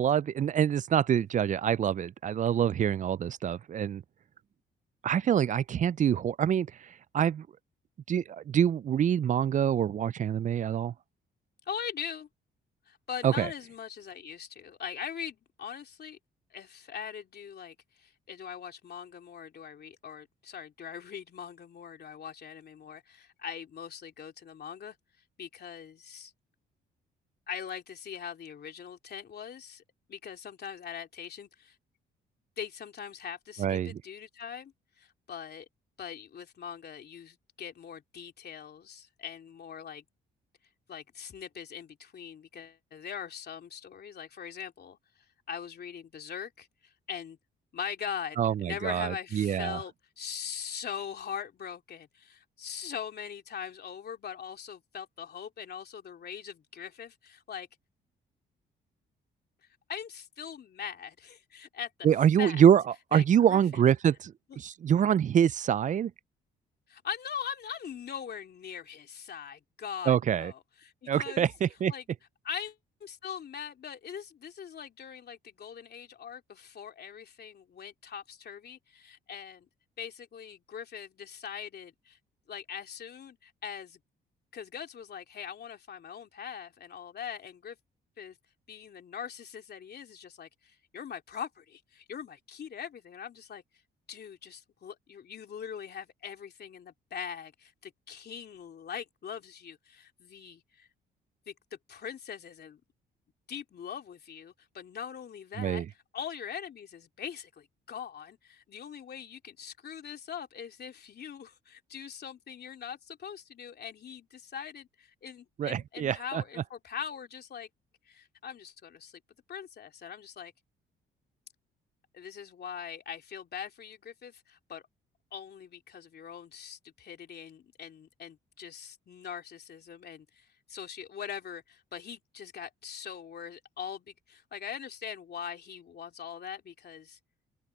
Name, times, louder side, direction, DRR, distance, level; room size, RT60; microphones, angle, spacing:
voice 1, 0.0-4.0 5.0-6.7 7.1-7.5 8.1-10.9 13.2-13.5 33.6-34.0 48.4-49.8 62.0-62.8 63.1-66.1 70.1-70.5 71.1-71.9 105.6-105.9 115.6-116.4, right 9 dB, 40° right, 0.4 m, -25 dB
voice 2, 11.7-12.3 12.9-16.2 16.5-25.0 25.4-26.3 27.5-29.8 30.1-31.8 32.6-35.7 36.0-40.0 40.9-45.0 45.5-47.4 47.7-57.7 59.9-62.1 62.4-62.6 63.1-63.8 66.9-71.5 71.9-72.0 72.4-79.7 80.0-82.2 82.5-84.0 84.5-87.8 88.2-88.4 88.7-93.6 94.1-100.9 101.5-101.6 101.9-102.8 103.5-105.8 106.1-117.7 118.0-119.2 119.5-120.5 122.1-124.8 125.3-137.2, left 8 dB, 55° left, 3.0 m, -41 dB
open air
cardioid pair, 90°, 20 cm